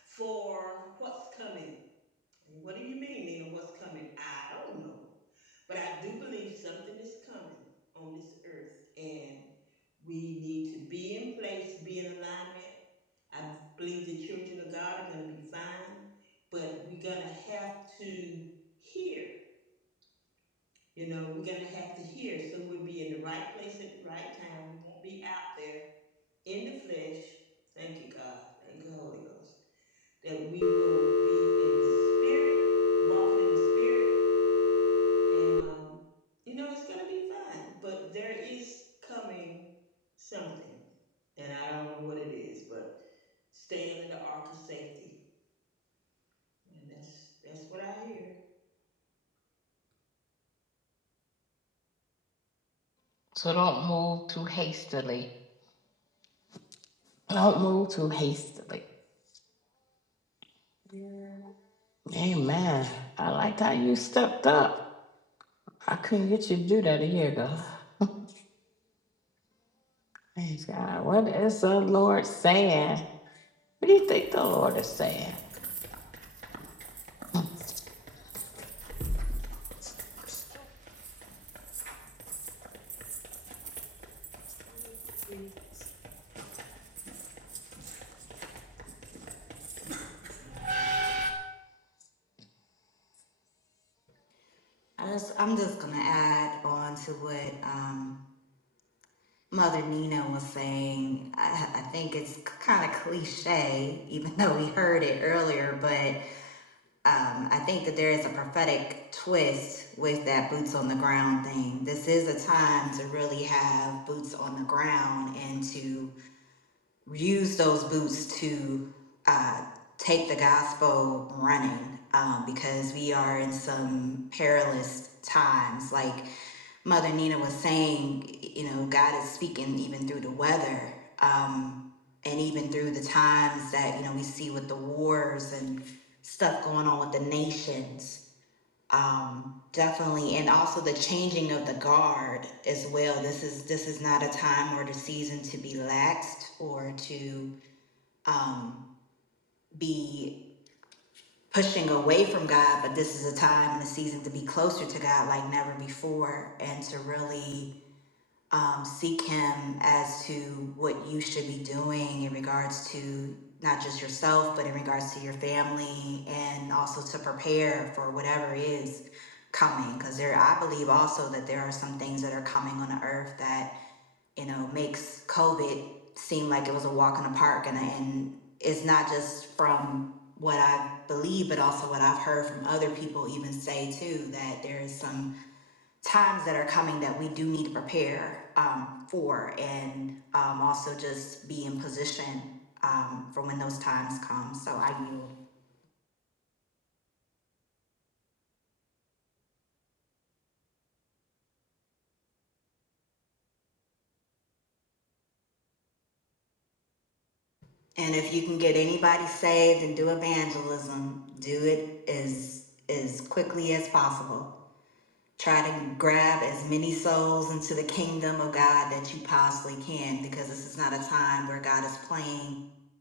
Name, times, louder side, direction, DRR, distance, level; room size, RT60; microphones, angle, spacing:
voice 1, 0.0-1.8 2.5-5.1 5.4-7.6 7.9-8.7 8.9-9.5 10.0-12.7 13.3-16.0 16.5-18.4 18.8-19.4 21.0-25.8 26.4-27.4 27.8-29.5 30.2-32.7 33.0-34.1 35.3-36.0 36.5-39.6 40.2-40.8 41.4-42.9 43.5-45.1 46.6-48.3, right 1 dB, 85° right, -1 dB, 4.4 m, -41 dB
Telephone, 30.6-35.6, left 3 dB, 85° left, 0.8 m, -25 dB
voice 2, 53.4-55.3 57.3-58.4 58.7-58.8 60.9-61.5 62.1-64.7 65.8-68.1 70.4-73.0 73.8-75.4 77.3-77.5 78.6-78.7 79.8-79.9 80.3-80.6 84.8-84.9 85.3-85.5, left 2 dB, 20° left, 2 dB, 0.7 m, -27 dB
sound 1, 73.9-91.3, right 2 dB, 45° right, 1.4 m, -39 dB
voice 3, 95.0-98.2 99.5-106.6 107.0-108.8 109.1-116.3 117.1-118.8 119.2-119.6 120.0-131.8 132.2-136.0 136.2-138.2 138.9-147.5 148.2-148.8 149.8-150.3 151.5-157.7 158.5-173.9 174.4-175.8 176.2-178.3 178.6-180.0 180.4-185.4 186.0-192.5 192.8-195.3 208.0-211.8 212.1-212.6 212.9-214.4 215.4-222.6, left 3 dB, 55° left, 7 dB, 1.0 m, -28 dB
11.0 x 11.0 x 6.4 m, 0.91 s
head